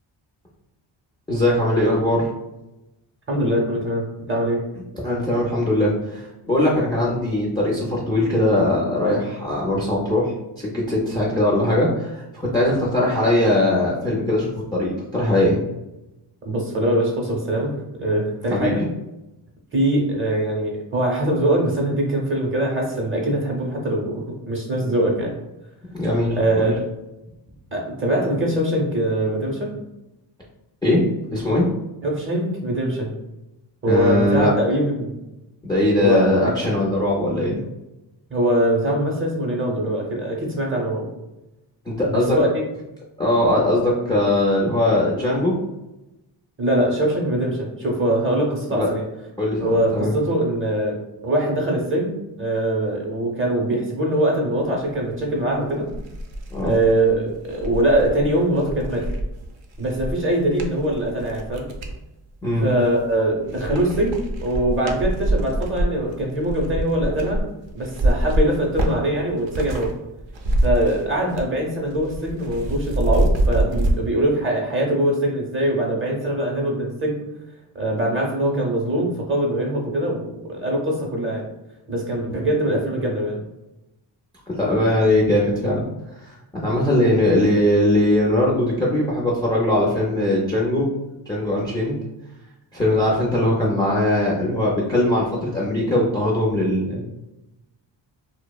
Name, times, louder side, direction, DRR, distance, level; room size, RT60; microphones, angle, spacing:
voice 1, 1.3-2.3 5.0-15.6 18.5-18.8 26.0-26.7 30.8-31.0 31.3-31.7 33.9-34.5 35.6-37.6 41.9-42.4 43.2-45.6 48.7-48.9 49.4-50.1 56.5-56.8 62.4-62.6 84.5-85.8 86.2-90.9 91.3-92.0 92.7-97.0, left 1 dB, 10° left, -5 dB, 0.3 m, -20 dB
voice 2, 3.3-4.6 16.4-18.8 19.7-25.3 26.4-26.7 27.7-29.7 32.0-33.1 33.8-35.1 36.0-36.3 38.3-41.1 42.1-42.6 46.6-49.0 49.6-51.0 51.2-55.9 56.6-59.0 59.8-61.7 62.6-67.4 67.7-69.9 70.6-77.2 77.7-81.5 81.9-83.4, right 1 dB, 25° right, -1 dB, 0.6 m, -22 dB
sound 1, 55.3-55.4 55.8-62.0 62.6-63.2 63.5-69.9 70.2-71.6 71.8-74.0, right 1 dB, 70° right, 0.6 m, -25 dB
2.7 x 2.0 x 2.2 m, 0.96 s
cardioid pair, 110°, 47 cm